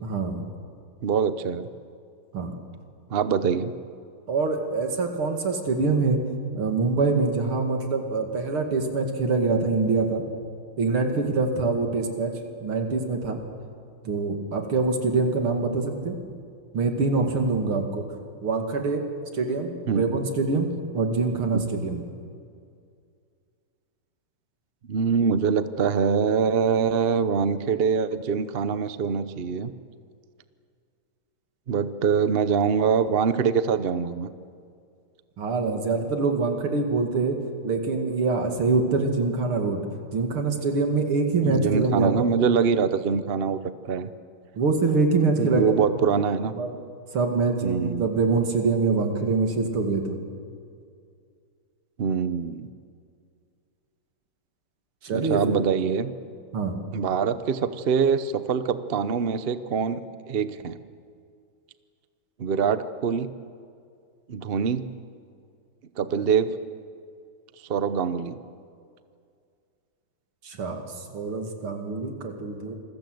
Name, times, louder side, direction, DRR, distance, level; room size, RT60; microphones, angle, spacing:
voice 1, 0.0-0.4 2.3-2.6 4.3-6.2 6.5-10.2 10.8-12.3 12.6-13.4 14.0-16.2 16.7-18.0 18.4-19.0 19.3-20.7 20.9-22.0 35.4-37.4 37.6-39.8 40.1-42.3 44.5-45.7 46.6-46.7 47.1-50.2 55.0-55.5 56.5-56.8 70.4-70.8 71.1-72.8, right 4 dB, 80° right, 4 dB, 3.2 m, -24 dB
voice 2, 1.0-1.7 3.1-3.7 19.9-20.3 21.5-21.6 24.9-29.7 31.7-34.3 41.4-43.6 43.8-44.1 45.4-46.5 47.6-48.1 52.0-52.7 55.1-56.1 56.9-60.8 62.4-63.3 64.3-64.9 66.0-66.5 67.7-68.4, right 6 dB, 60° right, 12 dB, 0.6 m, -24 dB
28.0 x 21.0 x 7.9 m, 2.3 s
omnidirectional pair, 2.3 m